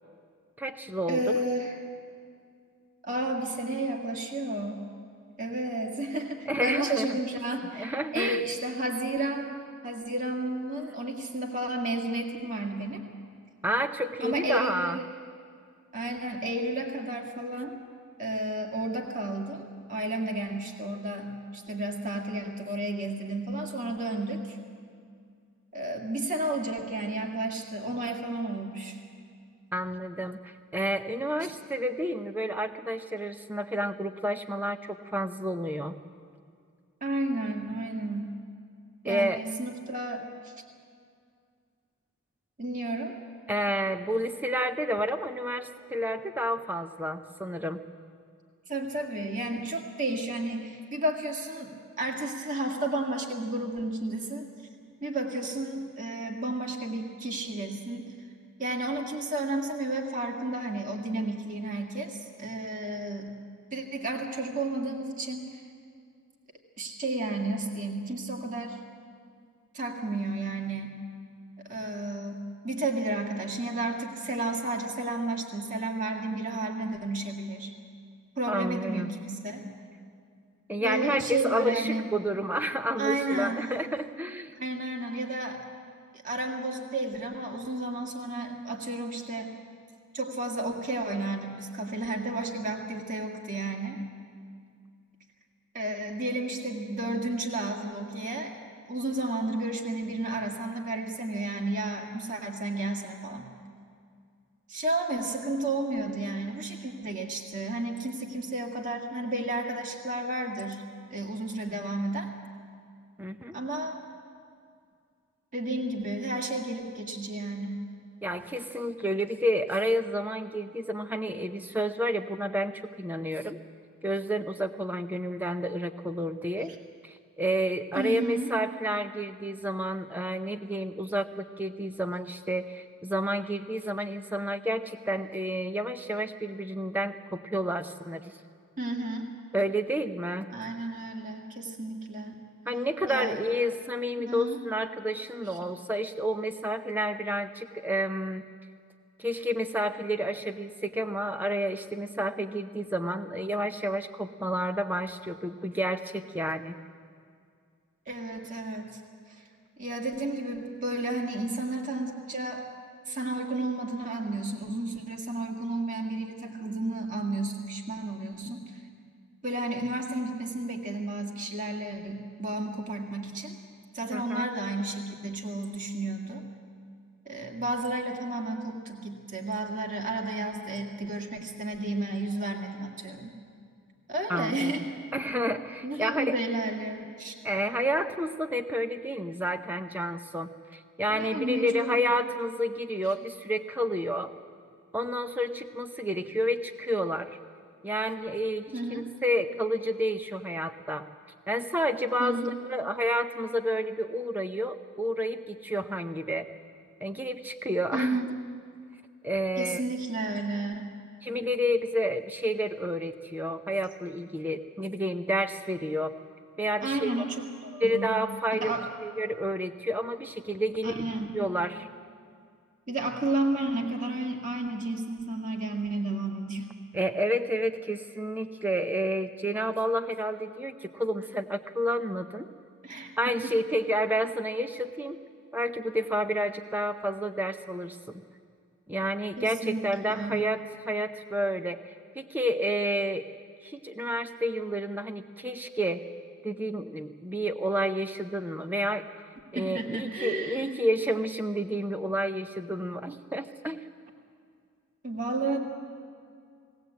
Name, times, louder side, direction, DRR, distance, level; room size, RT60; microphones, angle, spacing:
voice 1, 0.6-1.4 6.5-7.2 7.7-8.4 13.6-15.0 29.7-36.0 39.0-39.4 43.5-47.8 78.5-79.1 80.7-84.5 113.2-113.6 118.2-123.6 124.0-126.7 127.0-138.3 139.5-140.5 142.7-148.5 149.2-156.7 174.1-174.5 184.3-186.4 187.4-194.3 194.9-197.4 197.8-201.1 201.5-206.5 207.0-208.2 209.2-209.8 211.2-216.2 216.6-217.1 217.8-218.8 219.0-220.9 221.3-221.9 226.9-232.5 233.2-235.2 235.5-238.2 238.9-241.8 242.1-243.3 243.6-246.0 246.4-249.1 249.5-253.8, equal, 10° right, 8 dB, 0.7 m, -30 dB
voice 2, 1.1-1.8 3.0-4.8 5.4-9.6 9.8-13.0 14.2-15.0 15.9-17.8 18.2-24.6 25.7-29.0 37.0-38.3 39.0-40.5 42.6-43.1 48.7-54.4 55.0-58.1 58.6-63.4 63.7-65.6 66.8-68.8 69.7-71.0 71.7-77.7 78.4-79.6 80.8-82.1 83.0-83.7 84.6-85.6 86.2-89.5 90.1-94.0 95.7-98.5 98.9-103.5 104.7-110.8 111.1-112.3 113.5-114.0 115.5-117.8 128.0-128.5 138.8-139.3 140.5-142.3 143.1-143.4 144.2-144.6 145.5-145.7 158.1-159.0 159.4-159.5 159.8-162.6 163.1-168.8 169.4-173.5 173.9-176.4 177.3-183.3 184.1-184.9 185.8-187.3 191.1-192.0 198.7-199.1 202.2-202.5 207.9-208.3 209.6-210.9 216.8-218.1 218.6-218.8 220.8-221.4 222.9-226.7 232.8-233.2 233.4-233.5 239.4-239.8 240.1-240.4 249.5-250.9 255.0-255.7, right 2 dB, 35° right, 2 dB, 1.9 m, -32 dB
19.5 x 18.0 x 8.1 m, 2.2 s
head